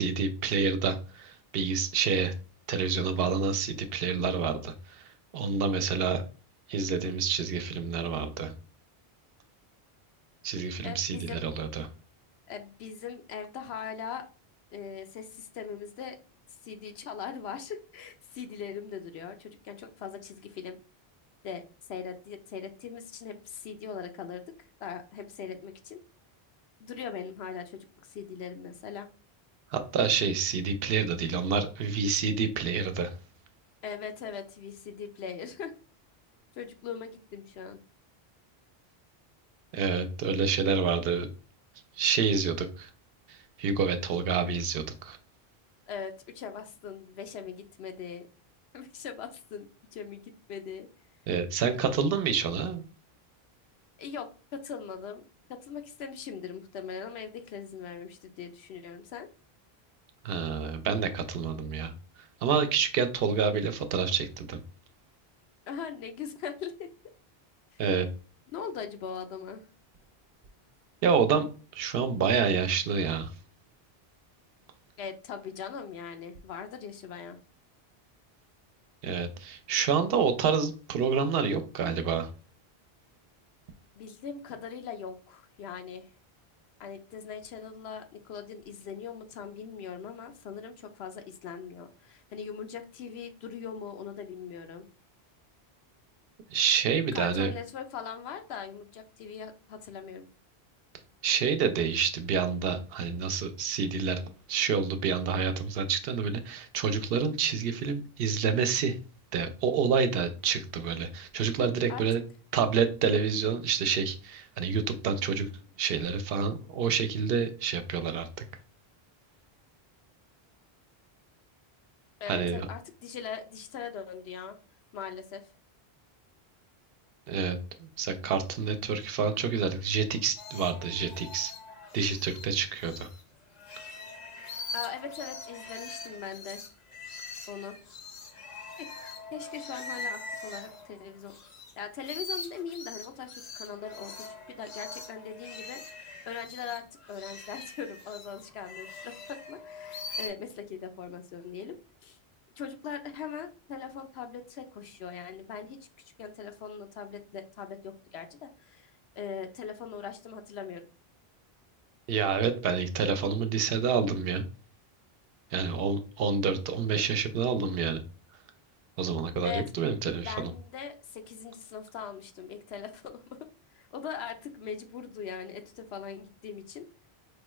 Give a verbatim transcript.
C D player'da bilgis şeye televizyona bağlanan C D player'lar vardı. Onda mesela izlediğimiz çizgi filmler vardı. Çizgi film Evet, bizim C D'ler oluyordu. e, bizim evde hala e, ses sistemimizde C D çalar var. C D'lerim de duruyor. Çocukken çok fazla çizgi film de seyretti, seyrettiğimiz için hep C D olarak alırdık. Daha hep seyretmek için. Duruyor benim hala çocukluk C D'lerim mesela. Hatta şey C D player da değil, onlar V C D player'dı. Evet evet, V C D player. Çocukluğuma gittim şu an. Evet, öyle şeyler vardı. Şey izliyorduk. Hugo ve Tolga abi izliyorduk. Evet, üçe bastın, beşe mi gitmedi? Beşe bastın, üçe mi gitmedi? Evet, sen katıldın mı hiç ona? E, Yok, katılmadım. Katılmak istemişimdir muhtemelen ama evdekiler izin vermemiştir diye düşünüyorum. Sen? Ha, ben de katılmadım ya. Ama küçükken Tolga abiyle fotoğraf çektirdim. Aha, ne güzel. Evet. Ne oldu acaba o adama? Ya o adam şu an bayağı yaşlı ya. E tabii canım, yani vardır yaşı bayağı. Evet. Şu anda o tarz programlar yok galiba. Bildiğim kadarıyla yok. Yani hani Disney Channel'la Nickelodeon izleniyor mu tam bilmiyorum ama sanırım çok fazla izlenmiyor. Hani Yumurcak T V duruyor mu onu da bilmiyorum. Şey bir de Cartoon hani Network falan var da Yumurcak T V'yi hatırlamıyorum. şey de değişti bir anda, hani nasıl C D'ler şey oldu bir anda hayatımızdan çıktı da böyle çocukların çizgi film izlemesi de o olay da çıktı böyle. Çocuklar direkt böyle Artık tablet, televizyon işte şey, hani YouTube'dan çocuk şeyleri falan o şekilde şey yapıyorlar artık. evet, Hani evet, artık dijitale, dijitale döndü ya maalesef. evet, mesela Cartoon Network falan çok izlerdik. Jetix vardı, Jetix. Dijitürk'te çıkıyordu. Aa, evet evet, izlemiştim ben de onu. Keşke şu an hala aktif olarak televizyon. Ya televizyon demeyeyim de hani o tarz çocuk kanalları olsa. Çünkü de gerçekten dediğim gibi öğrenciler artık öğrenciler diyorum, ağız alışkanlığı kusura bakma. Evet, mesleki deformasyon diyelim. Çocuklar hemen telefon tablete koşuyor yani. Ben hiç küçükken telefonla tabletle, tablet yoktu gerçi de. Ee, telefonla uğraştığımı hatırlamıyorum. Ya evet, ben ilk telefonumu lisede aldım ya. Yani on, on dört on beş yaşımda aldım yani. O zamana kadar Evet, yoktu benim telefonum. ben de sekizinci sınıfta almıştım ilk telefonumu. O da artık mecburdu yani etüte falan gittiğim için.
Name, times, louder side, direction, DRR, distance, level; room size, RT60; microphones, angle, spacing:
voice 1, 0.0-2.3 2.7-5.0 5.3-6.2 6.7-8.5 10.4-11.9 29.7-33.1 39.7-41.3 42.0-42.9 43.3-45.2 51.3-52.8 60.2-61.9 62.4-64.6 67.8-68.1 71.0-71.5 71.7-73.3 79.0-82.3 96.5-97.5 101.2-104.2 104.5-109.0 109.3-112.2 112.5-115.5 115.8-118.3 122.3-122.7 127.3-131.5 131.9-133.1 162.1-164.4 165.5-168.0 169.0-170.5, right 6 dB, 70° right, 9 dB, 0.8 m, -28 dB
voice 2, 10.8-11.4 12.5-14.3 14.7-16.2 16.6-20.8 21.4-21.6 21.9-24.5 24.8-26.0 26.8-29.1 33.8-35.7 36.6-37.8 45.9-48.3 48.7-50.9 54.0-55.2 55.5-59.3 65.7-66.9 68.5-69.6 75.0-77.4 84.0-86.1 86.8-94.9 97.1-100.3 111.9-112.0 122.2-124.6 124.9-125.4 134.7-136.6 137.5-137.8 139.3-141.3 141.8-152.2 152.6-155.8 156.2-158.9 159.2-160.9 169.4-169.6 170.2-173.5 173.7-176.9, left 7 dB, 85° left, 7 dB, 0.9 m, -40 dB
sound 1, 130.4-133.2 133.5-141.7 142.0-150.3, left 3 dB, 50° left, 0.7 m, -42 dB
4.8 x 2.2 x 3.0 m, 0.37 s
omnidirectional pair, 1.0 m